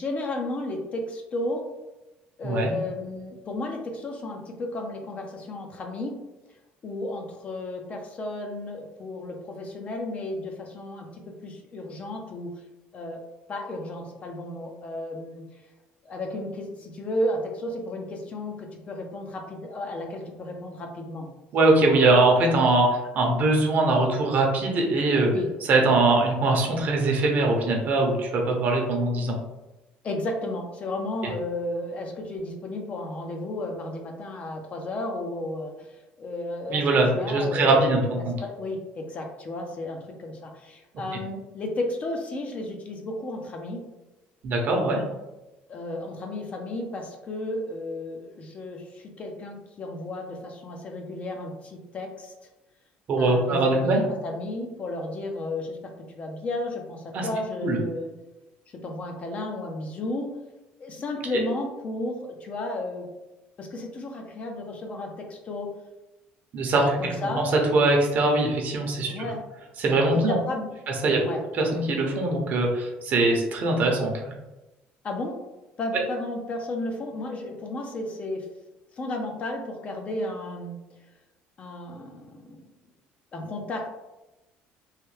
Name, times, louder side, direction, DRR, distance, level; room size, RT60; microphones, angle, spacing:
voice 1, 0.0-1.6 2.4-6.2 6.8-12.5 12.9-13.2 13.5-15.4 16.0-21.3 25.2-25.5 30.0-36.8 37.1-43.8 45.7-52.3 53.2-58.1 58.8-60.3 60.8-63.1 63.6-65.7 67.0-67.5 69.1-69.4 70.1-70.8 71.2-71.4 75.0-75.4 75.8-78.5 78.9-80.7 81.6-82.7 83.3-83.9, left 2 dB, 35° left, 2 dB, 0.5 m, -33 dB
voice 2, 21.5-25.3 25.7-29.4 36.7-38.3 44.4-45.0 53.1-54.0 57.1-57.3 57.6-57.8 66.5-69.3 69.8-70.4 70.9-74.1, right 2 dB, 50° right, 1 dB, 0.8 m, -22 dB
3.2 x 2.2 x 3.2 m, 1.0 s
cardioid pair, 125°, 4 cm